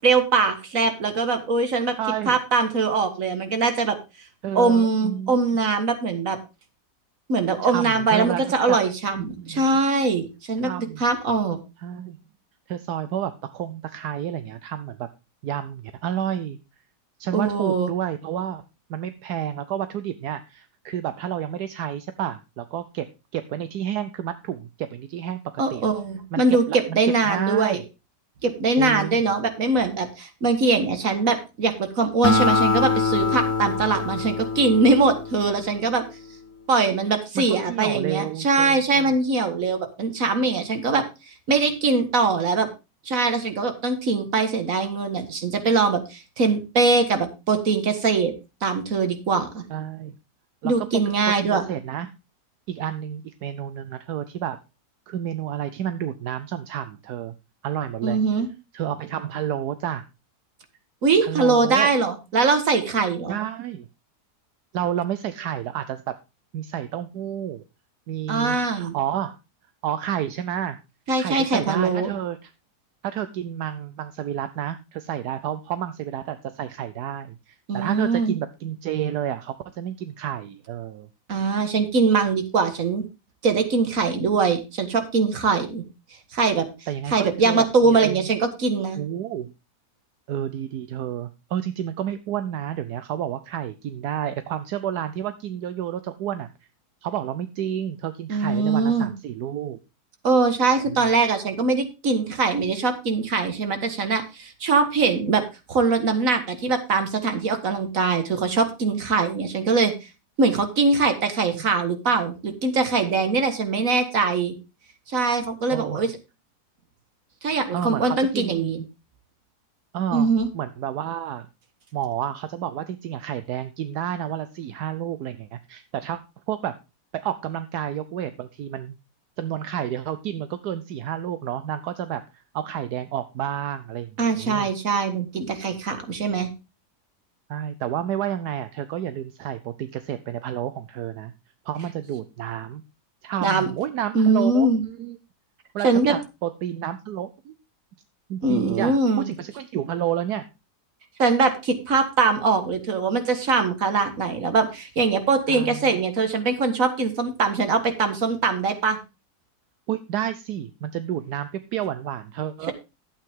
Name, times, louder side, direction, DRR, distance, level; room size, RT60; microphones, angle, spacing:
voice 1, 0.0-2.0 2.3-4.0 4.6-6.4 7.3-11.6 17.3-17.9 25.6-27.8 28.4-36.0 36.7-41.1 41.5-42.7 43.1-48.3 48.6-49.6 50.6-51.6 58.0-58.5 61.0-63.4 68.3-69.0 71.1-72.1 77.7-78.4 81.3-83.0 83.4-85.8 86.3-86.7 87.1-89.0 98.3-99.1 100.2-109.9 110.4-114.5 115.1-116.1 117.4-118.8 120.1-120.5 134.2-136.5 143.4-143.7 144.2-144.9 145.8-146.1 148.4-149.3 151.2-159.0, right 4 dB, 55° right, 8 dB, 1.9 m, -22 dB
voice 2, 2.0-2.4 4.4-5.6 7.6-8.8 9.2-10.0 10.6-11.0 11.8-12.2 12.7-15.1 15.4-16.6 17.2-18.6 18.9-23.1 23.3-25.9 26.3-27.9 28.8-29.2 37.3-39.2 49.7-50.1 50.6-50.7 51.4-52.1 52.7-54.6 55.1-57.3 57.6-58.4 58.7-60.0 61.2-61.9 63.3-63.9 64.7-66.2 66.5-67.6 68.1-69.4 69.8-70.8 71.2-72.5 73.0-81.1 86.9-88.3 89.0-89.5 90.3-96.5 97.0-99.8 100.9-101.0 111.5-111.6 115.7-116.1 117.7-118.9 119.9-120.3 120.5-121.5 121.9-126.2 126.5-126.7 127.2-129.0 129.4-134.7 137.5-141.3 141.7-142.8 143.2-145.2 145.7-147.6 148.3-150.4 155.5-155.9 159.9-162.7, right 10 dB, 80° right, 11 dB, 1.2 m, -30 dB
Acoustic guitar, 32.2-35.8, left 4 dB, 55° left, 1.7 m, -23 dB
12.0 x 8.6 x 3.6 m, 0.27 s
omnidirectional pair, 1.7 m